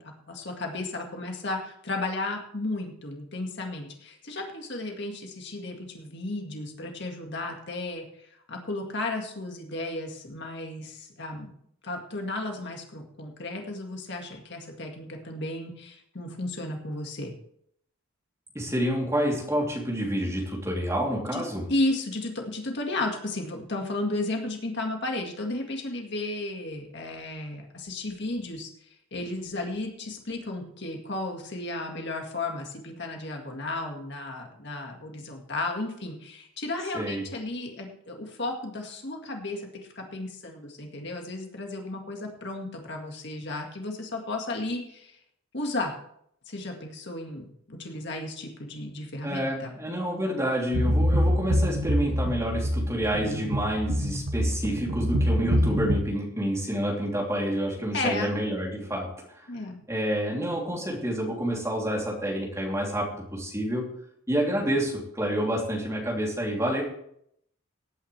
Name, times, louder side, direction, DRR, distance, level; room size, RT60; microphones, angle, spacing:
voice 1, 0.0-11.5 11.8-17.3 21.3-21.4 21.7-45.2 45.5-46.0 46.5-49.8 57.9-58.3 59.5-59.8, left 2 dB, 50° left, 2 dB, 1.9 m, -34 dB
voice 2, 18.5-21.6 36.9-37.2 49.2-59.5 59.9-63.9 64.3-66.8, equal, 15° right, -3 dB, 3.1 m, -28 dB
sound 1, 50.7-56.0, equal, 75° right, 1.6 m, -25 dB
18.0 x 9.5 x 3.4 m, 0.70 s
head